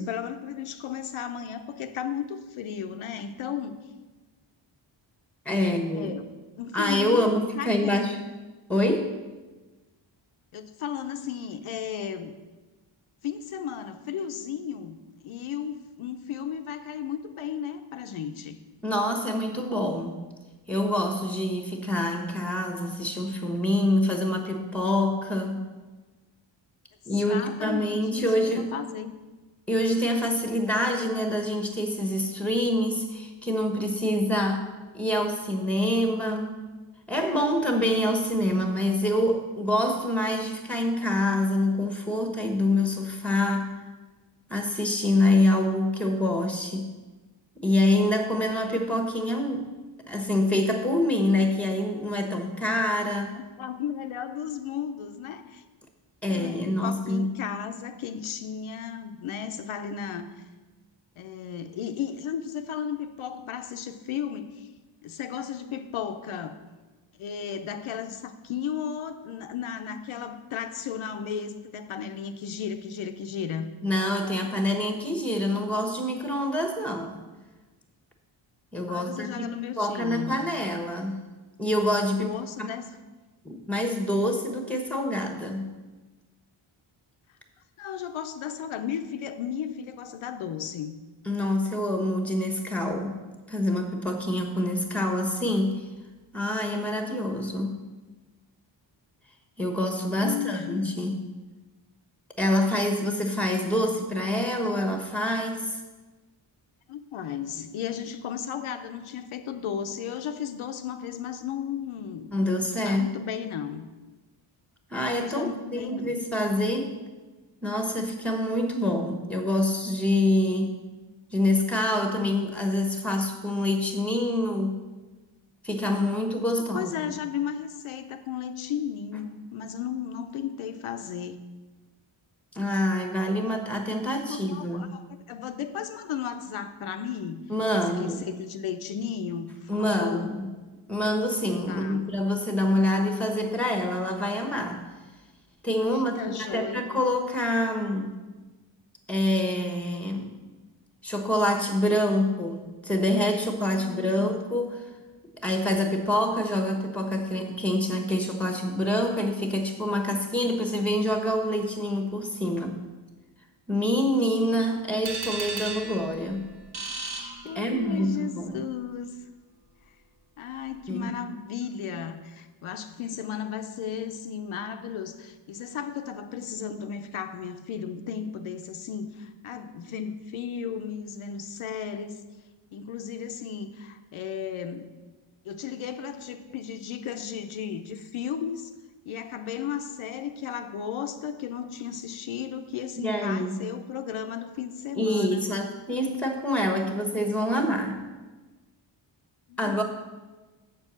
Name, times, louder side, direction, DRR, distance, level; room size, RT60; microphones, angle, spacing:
voice 1, 0.0-3.8 5.6-6.3 6.6-8.2 10.5-12.3 13.2-18.6 27.3-29.2 53.3-55.6 56.3-60.5 61.2-64.7 65.0-66.6 67.2-73.7 78.9-80.4 82.2-82.9 87.8-91.0 100.2-100.9 106.9-112.3 112.8-113.9 115.2-116.1 126.7-131.4 134.0-140.3 141.7-142.1 145.8-146.9 153.8-154.3 167.4-169.2 170.4-182.2 182.7-184.9 185.4-188.7 189.1-195.5 199.5-199.8, left 8 dB, 85° left, 7 dB, 0.7 m, -34 dB
voice 2, 5.4-6.1 6.7-8.2 8.7-9.1 18.8-20.3 20.7-25.7 27.1-28.7 29.7-34.7 34.9-36.6 37.1-43.7 44.5-46.9 47.6-49.7 50.1-53.3 56.2-57.3 73.8-77.2 78.7-81.2 81.6-82.3 82.6-82.7 83.4-85.7 91.2-93.2 93.5-95.8 96.3-97.7 99.6-101.2 102.4-105.8 112.3-113.1 114.9-117.0 117.6-120.7 121.3-124.8 125.6-127.1 132.5-134.9 137.5-138.3 139.7-140.5 140.9-144.9 145.6-148.1 149.1-150.3 151.0-154.9 155.4-162.8 163.7-166.5 167.5-168.6 170.9-171.1 193.0-193.6 195.0-198.0 199.6-199.8, left 1 dB, 5° left, 4 dB, 1.2 m, -26 dB
sound 1, 165.0-168.1, right 3 dB, 50° right, 1.3 m, -36 dB
7.4 x 4.5 x 7.0 m, 1.2 s
wide cardioid pair, 95°, 48 cm